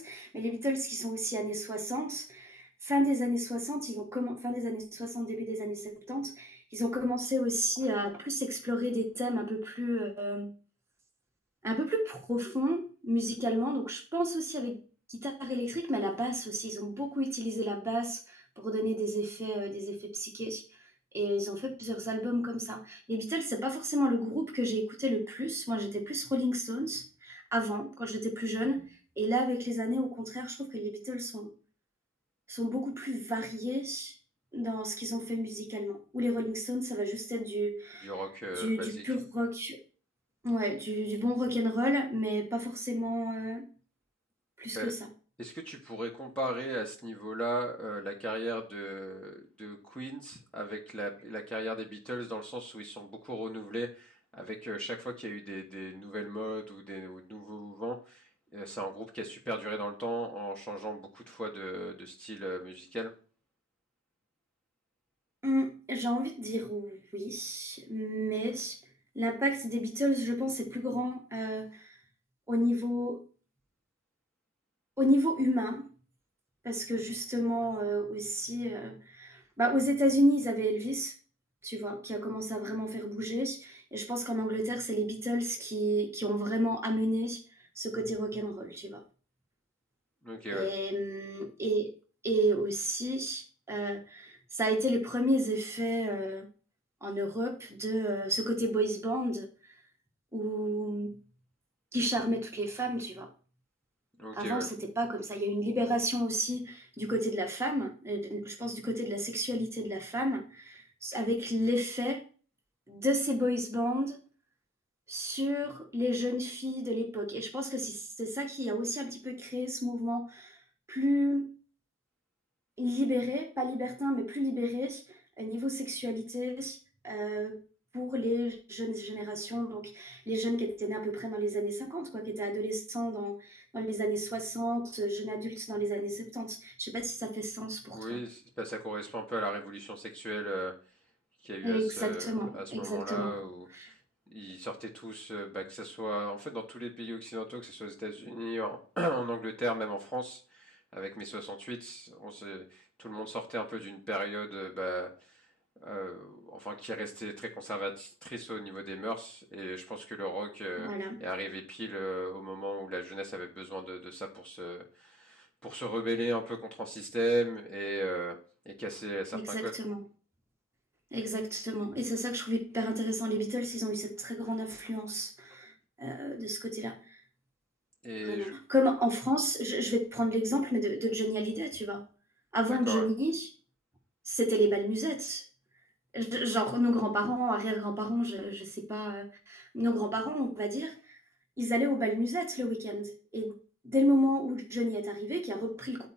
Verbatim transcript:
Mais les Beatles qui sont aussi années soixante, fin des années soixante, ils vont comm- fin des années soixante, début des années soixante, ils ont commencé aussi à plus explorer des thèmes un peu plus, euh, un peu plus profonds musicalement. Donc je pense aussi avec guitare électrique, mais la basse aussi. Ils ont beaucoup utilisé la basse pour donner des effets, euh, des effets psychiques. Et ils ont fait plusieurs albums comme ça. Les Beatles, c'est pas forcément le groupe que j'ai écouté le plus. Moi, j'étais plus Rolling Stones avant, quand j'étais plus jeune. Et là, avec les années, au contraire, je trouve que les Beatles sont, sont beaucoup plus variés dans ce qu'ils ont fait musicalement. Ou les Rolling Stones, ça va juste être du, Du rock euh, du, du pur basique. rock, ouais, du, du bon rock and roll, mais pas forcément euh, plus que Euh, ça. Est-ce que tu pourrais comparer à ce niveau-là euh, la carrière de, de Queen avec la, la carrière des Beatles dans le sens où ils sont beaucoup renouvelés avec euh, chaque fois qu'il y a eu des, des nouvelles modes ou des ou de nouveaux mouvements, euh, c'est un groupe qui a super duré dans le temps en changeant beaucoup de fois de, de style euh, musical. Hum, j'ai envie de dire oui, mais l'impact des Beatles, je pense, est plus grand euh, au niveau, au niveau humain, parce que justement euh, aussi, euh, bah, aux États-Unis, ils avaient Elvis, tu vois, qui a commencé à vraiment faire bouger, et je pense qu'en Angleterre, c'est les Beatles qui, qui ont vraiment amené ce côté rock'n'roll, tu vois. Ok, ouais. Et, hum, et, et aussi, euh, ça a été les premiers effets euh, en Europe de euh, ce côté boys band où, qui charmait toutes les femmes, tu vois. Ok, Avant, ouais. c'était pas comme ça. Il y a eu une libération aussi du côté de la femme, et je pense du côté de la sexualité de la femme, avec l'effet de ces boys bands sur les jeunes filles de l'époque. Et je pense que c'est c'est ça qui a aussi un petit peu créé ce mouvement plus libéré, pas libertin, mais plus libéré, euh, niveau sexualité, euh, pour les jeunes générations, donc les jeunes qui étaient nés à peu près dans les années cinquante, quoi, qui étaient adolescents dans, dans les années soixante, euh, jeunes adultes dans les années soixante-dix. Je sais pas si ça fait sens pour toi. Oui, c'est- bah, ça correspond un peu à la révolution sexuelle euh, qu'il y a eu à ce, Exactement, à ce exactement. moment-là où ils sortaient tous, euh, bah, que ce soit en fait dans tous les pays occidentaux, que ce soit aux États-Unis, en, en Angleterre, même en France, avec mai soixante-huit, on se- tout le monde sortait un peu d'une période, euh, bah, euh, enfin qui restait très conservatrice au niveau des mœurs. Et je pense que le rock euh, Voilà. est arrivé pile euh, au moment où la jeunesse avait besoin de, de ça pour se, pour se rebeller un peu contre un système et, euh, et casser certains codes. Exactement. Exactement. Et c'est ça que je trouve hyper intéressant. Les Beatles, ils ont eu cette très grande influence euh, de ce côté-là. Et Vraiment. je, Comme en France, je, je vais te prendre l'exemple mais de, de Johnny Hallyday, tu vois. Avant d'accord, ouais. Johnny, c'était les bals musettes. Je- Genre nos grands-parents, arrière-grands-parents, je, je sais pas, euh, nos grands-parents, on va dire, ils allaient au bal musette le week-end. Et dès le moment où Johnny est arrivé, qui a repris le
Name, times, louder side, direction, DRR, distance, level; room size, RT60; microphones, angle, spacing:
voice 1, 0.0-10.5 11.6-14.8 15.1-20.6 21.1-28.8 29.2-31.5 32.5-34.1 34.5-38.1 38.5-39.8 40.4-43.7 44.6-45.0 65.4-68.8 69.1-72.0 72.5-73.2 75.0-75.8 76.6-81.1 81.6-87.4 87.7-89.0 90.5-91.9 92.2-96.5 97.0-99.5 100.3-101.2 101.9-103.3 104.3-112.2 112.9-114.2 115.1-120.6 120.9-121.5 122.8-126.8 127.0-127.6 127.9-138.2 141.6-143.3 143.8-143.9 160.8-161.2 169.3-170.0 171.1-175.7 176.0-177.2 178.2-182.0 182.5-183.5 184.2-185.4 186.1-191.2 191.6-193.5 193.8-196.1, equal, 15° right, 1 dB, 1.3 m, -31 dB
voice 2, 38.0-39.2 44.7-44.9 45.4-58.2 58.5-63.1 90.2-90.7 104.2-104.7 137.9-140.7 141.4-143.9 144.3-155.1 155.8-168.4 168.6-169.7 178.0-178.5 182.6-183.1, right 1 dB, 5° left, 0 dB, 1.3 m, -37 dB
10.5 x 4.3 x 4.3 m, 0.38 s
head